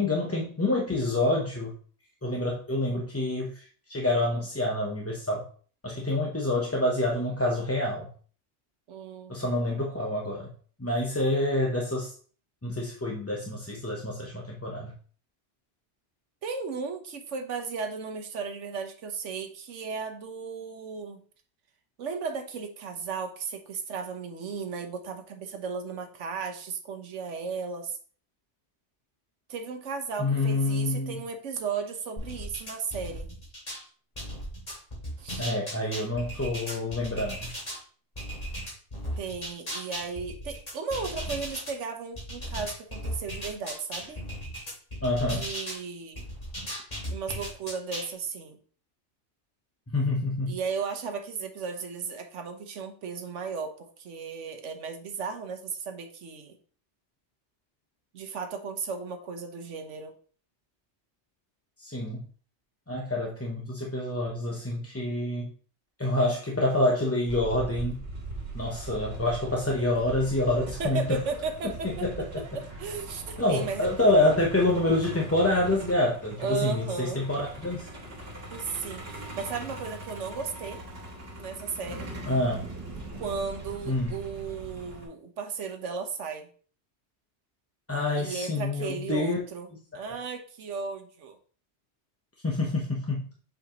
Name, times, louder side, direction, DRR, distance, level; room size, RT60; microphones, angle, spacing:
voice 1, 0.0-1.7 2.2-5.4 5.8-8.1 9.3-10.5 10.8-12.1 12.6-14.9 30.2-31.2 35.4-37.5 45.0-45.5 49.9-50.5 61.8-62.2 62.9-65.5 66.0-68.0 68.5-71.2 71.8-72.4 73.4-77.9 82.3-82.6 83.9-84.1 87.9-89.4 90.1-90.2 92.4-93.3, left 2 dB, 15° left, -2 dB, 0.7 m, -27 dB
voice 2, 8.9-9.4 16.4-21.2 22.0-28.0 29.5-33.3 35.2-35.5 39.2-44.2 45.3-46.3 47.1-48.6 50.5-56.6 58.1-60.1 70.8-72.3 72.5-73.9 76.4-77.2 78.5-80.8 81.4-82.2 83.1-86.5 88.2-89.7 89.9-91.4, right 5 dB, 90° right, 5 dB, 1.2 m, -35 dB
sound 1, 32.2-33.8 34.2-37.8 38.2-41.7 42.2-45.8 46.2-48.1, equal, 40° left, 2.9 m, -36 dB
Truck, 67.3-85.1, right 2 dB, 55° right, 1.7 m, -41 dB
7.2 x 5.1 x 2.9 m, 0.44 s
omnidirectional pair, 1.2 m